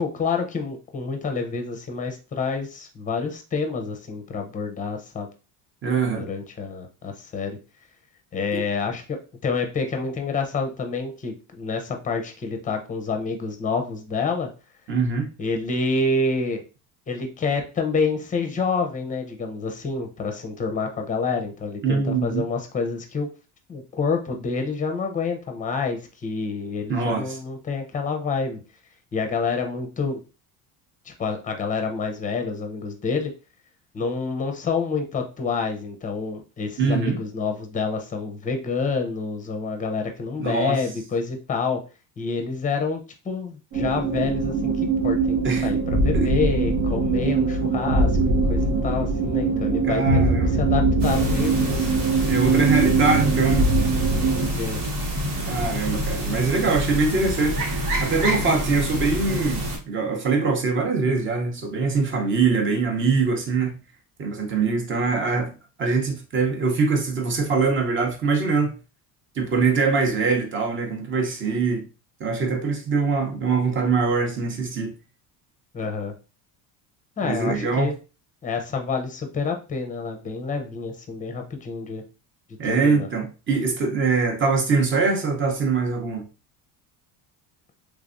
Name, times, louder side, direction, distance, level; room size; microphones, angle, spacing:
voice 1, 0.0-5.3 6.1-7.6 8.3-14.5 15.4-16.6 17.1-23.3 23.7-28.6 29.1-30.2 31.1-33.3 33.9-41.8 42.2-44.8 45.0-48.1 48.5-51.9 54.5-54.8 75.7-76.1 77.2-78.0 78.4-82.0 82.6-83.1, left 4 dB, 20° left, 0.6 m, -28 dB
voice 2, 5.8-6.3 14.9-15.3 21.8-22.4 26.9-27.4 36.8-37.2 40.4-40.8 45.4-45.7 46.1-46.3 49.8-50.6 52.2-53.7 55.5-63.8 64.2-65.5 65.8-68.8 69.4-71.8 72.2-74.9 77.2-77.9 82.6-86.2, right 4 dB, 30° right, 0.9 m, -23 dB
sound 1, 43.7-54.5, right 3 dB, 85° right, 1.2 m, -22 dB
sound 2, 51.0-59.8, equal, 60° right, 1.3 m, -27 dB
3.4 x 3.3 x 2.5 m
cardioid pair, 145°, 41 cm